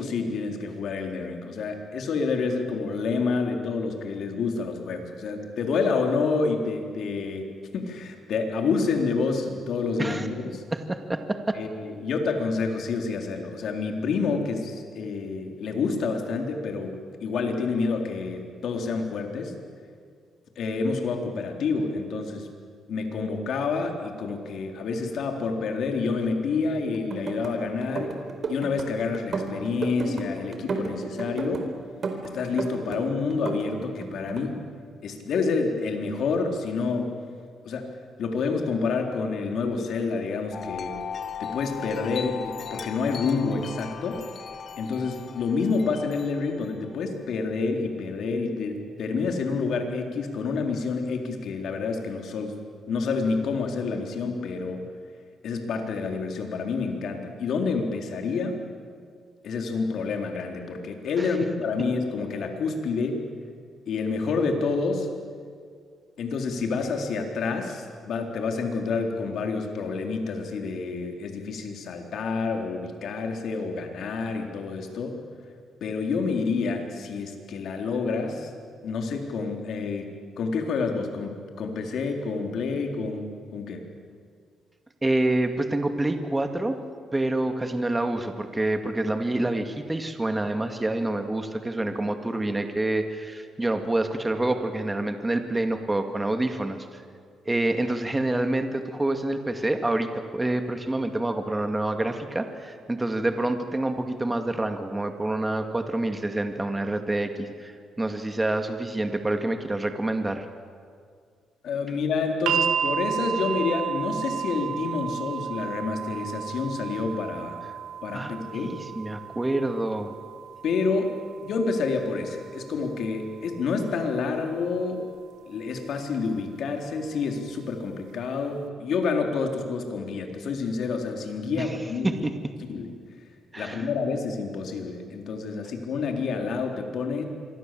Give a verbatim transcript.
sí tienes que jugar Elden Ring. O sea, eso ya debería ser como lema de todos los que les gustan los juegos. O sea, te duela o no y te, te, te abusen de vos todos los juegos. Eh, yo te aconsejo sí o sí hacerlo. O sea, mi primo, que es, eh, le gusta bastante, pero igual le tiene miedo a que todos sean fuertes, eh, hemos jugado cooperativo, entonces me convocaba y como que a veces estaba por perder y yo me metía y le ayudaba a ganar, y una vez que agarras la experiencia, el equipo necesario, estás listo para un mundo abierto que para mí es, debe ser el mejor, si no, o sea, lo podemos comparar con el nuevo Zelda, digamos, que te puedes perder porque no hay rumbo exacto. Entonces lo mismo pasa en el Elden Ring, donde te puedes perder y perder y te terminas en un lugar X con una misión X que la verdad es que no, sol, no sabes ni cómo hacer la misión, pero esa es parte de la diversión. Para mí me encanta. ¿Y dónde empezaría? Ese es un problema grande, porque Elden Ring para mí es como que la cúspide y el mejor de todos. Entonces si vas hacia atrás va, te vas a encontrar con varios problemitas así de es difícil saltar o ubicarse o ganar y todo esto, pero yo me iría, si es que la logras, no sé, con, eh, ¿con qué juegas vos? ¿Con, con P C, con Play, con, con qué? Eh, pues tengo Play cuatro, pero casi no la uso porque, porque es la, vie- la viejita y suena demasiado y no me gusta que suene como turbina y que yo no pueda escuchar el juego porque generalmente en el Play no juego con audífonos. Eh, entonces generalmente tú juegas en el P C. Ahorita eh, próximamente me voy a comprar una nueva gráfica, entonces de pronto tenga un poquito más de rango, como de por una cuatro mil sesenta, una R T X. No sé si sea suficiente para el que me quieras recomendar. Uh, mira, entonces por esas yo me iría, no sé si el Demon's Souls, la remasterización salió para, para ah, P C. Sí, me acuerdo. Pero yo empezaría por ese. Es como que es, no es tan largo. Es fácil de ubicarse, sí, es súper complicado. Yo gano todos estos juegos con guía, te soy sincero, o sea, sin guía es imposible. La primera vez es imposible. Entonces, así con una guía al lado te pone,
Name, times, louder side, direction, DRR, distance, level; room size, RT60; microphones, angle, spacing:
voice 1, 0.0-10.6 11.5-19.6 20.6-22.5 22.9-28.1 28.5-31.7 32.3-34.6 35.0-37.1 37.6-37.9 38.2-41.0 41.4-44.2 44.8-52.5 52.9-54.8 55.4-58.6 59.4-63.3 63.9-65.1 66.2-75.2 75.8-78.5 78.8-83.2 83.5-83.8 111.6-117.6 118.0-118.8 120.6-125.1 125.5-132.2 132.7-132.9 133.6-137.3, left 4 dB, 70° left, 3 dB, 3.9 m, -28 dB
voice 2, 10.7-11.6 61.2-61.3 85.0-86.8 87.1-97.0 97.5-107.7 108.0-110.4 118.1-120.2 131.6-131.8 132.0-132.3 133.5-133.9, right 2 dB, 15° right, 6 dB, 2.2 m, -27 dB
sound 1, 26.9-27.5 27.8-28.9 29.1-30.2 30.5-31.6 32.0-33.0 33.3-34.4, right 4 dB, 45° right, 4.2 m, -32 dB
Wind chime, 40.5-47.0, left 7 dB, 50° left, 1.8 m, -38 dB
sound 2, 112.5-124.5 125.6-125.7, right 8 dB, 85° right, 1.4 m, -33 dB
26.5 x 23.5 x 7.8 m, 2.1 s
cardioid pair, 90°, 0 cm